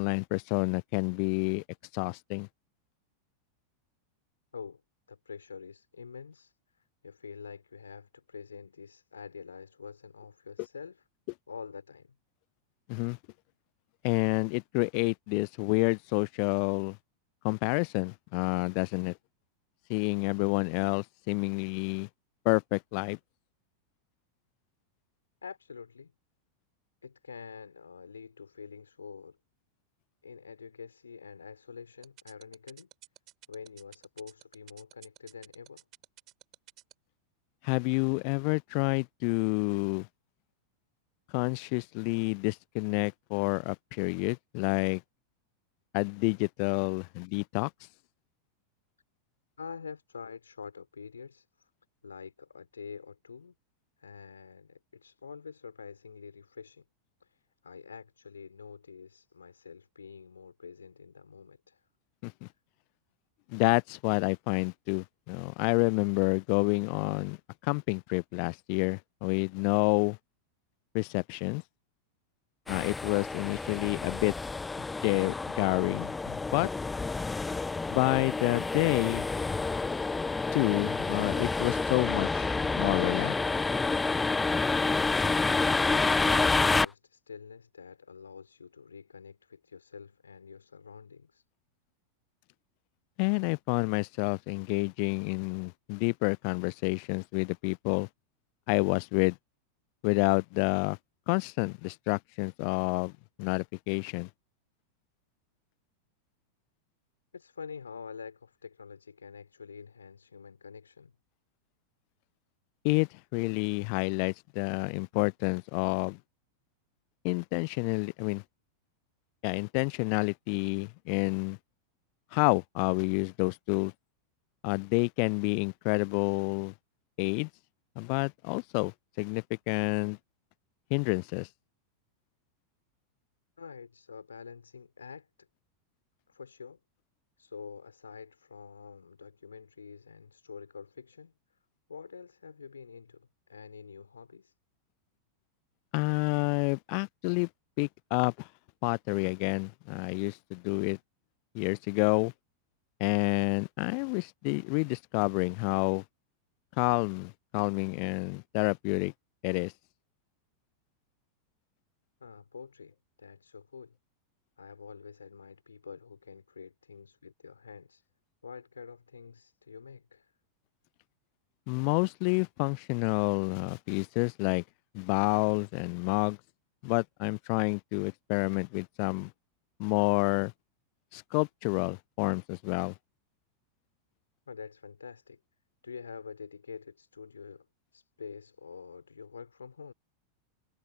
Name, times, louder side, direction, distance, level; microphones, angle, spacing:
voice 1, 0.0-1.6 1.9-2.5 12.9-13.2 14.0-17.0 17.4-19.2 19.9-22.1 22.5-23.2 37.6-40.1 41.3-45.0 45.9-47.7 62.2-62.5 63.5-67.4 67.6-70.2 70.9-71.6 72.7-74.3 75.0-76.7 77.9-79.2 80.5-83.3 93.2-98.1 98.7-99.4 100.0-101.0 101.3-103.1 103.4-104.3 112.8-116.2 117.2-118.4 119.4-121.6 122.3-123.9 124.6-126.7 127.2-127.5 128.0-130.2 130.9-131.5 145.9-147.5 147.8-148.5 148.8-151.0 151.5-152.3 153.0-156.0 156.8-159.1 159.4-159.7 171.7-174.6 174.9-176.4 176.8-179.3 179.8-180.5 181.1-182.9, left 40 dB or more, 45° left, 0.3 m, -29 dB
voice 2, 5.1-11.0 11.5-12.2 25.4-26.1 27.0-29.4 30.2-32.9 33.5-35.8 49.6-51.7 52.0-53.5 54.0-56.8 57.2-61.8 85.9-91.4 107.3-111.1 133.6-135.5 136.3-136.8 137.4-141.3 141.9-144.5 162.2-163.9 164.6-168.0 168.4-170.3 184.5-185.4 185.8-187.7 187.9-189.9, left 6 dB, 75° left, 4.9 m, -46 dB
sound 1, 32.0-36.9, right 17 dB, 35° right, 6.5 m, -52 dB
sound 2, 72.7-86.8, left 3 dB, 10° left, 0.7 m, -29 dB
figure-of-eight pair, 90°, 0 cm